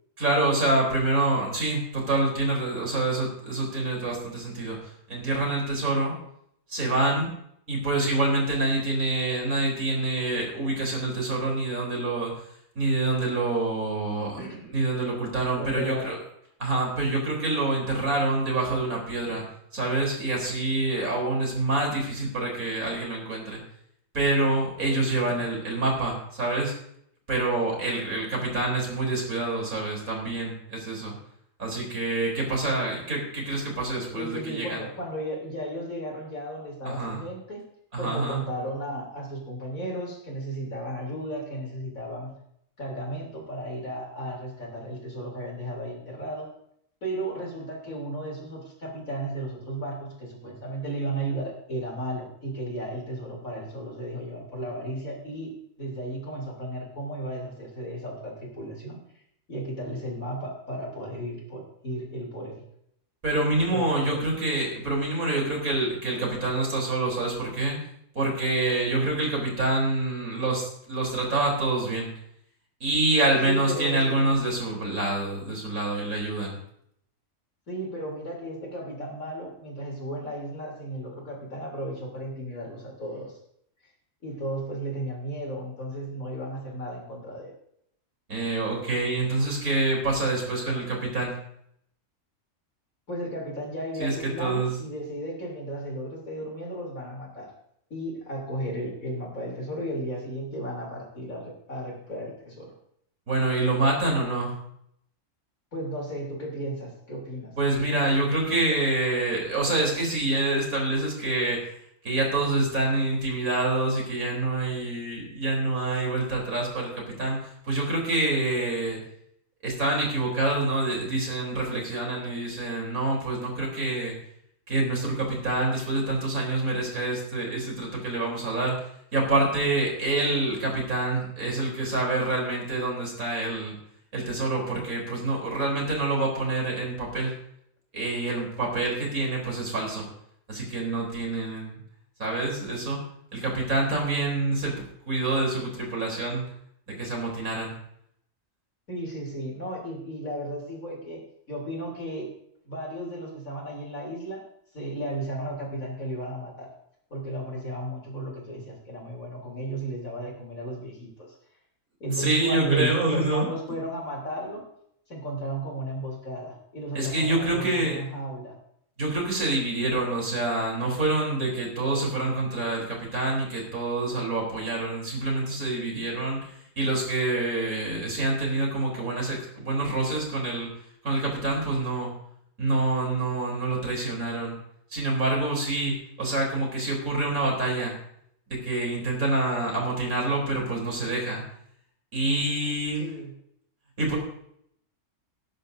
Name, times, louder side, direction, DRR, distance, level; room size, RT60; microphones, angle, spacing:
voice 1, 0.2-4.8 5.1-6.1 6.7-7.3 7.7-12.3 12.8-14.4 14.7-16.2 16.6-19.4 19.7-23.6 24.1-26.7 27.3-31.2 31.6-34.8 36.8-37.2 37.9-38.4 63.2-67.8 68.1-72.1 72.8-76.6 88.3-91.4 94.0-94.7 103.3-104.5 107.6-111.7 112.0-119.0 119.6-124.2 124.7-133.7 134.1-137.3 137.9-140.1 140.5-141.8 142.2-143.0 143.3-146.4 146.9-147.7 162.1-163.5 166.9-168.0 169.0-180.8 181.0-182.1 182.6-184.6 184.9-187.9 188.5-191.4 192.1-193.0 194.0-194.2, right 2 dB, 85° right, -1 dB, 4.2 m, -26 dB
voice 2, 15.5-16.2 25.0-25.4 34.1-37.6 38.0-42.3 42.8-46.5 47.0-59.0 59.5-62.6 63.7-64.2 73.4-74.2 77.7-83.4 84.2-87.5 93.1-97.5 97.9-102.7 105.7-107.5 148.9-151.2 151.5-152.3 152.7-154.4 154.7-156.7 157.1-161.3 162.0-164.6 165.1-168.6 193.0-193.3, right 1 dB, 75° left, -1 dB, 3.9 m, -34 dB
19.5 x 10.0 x 2.7 m, 0.71 s
omnidirectional pair, 1.4 m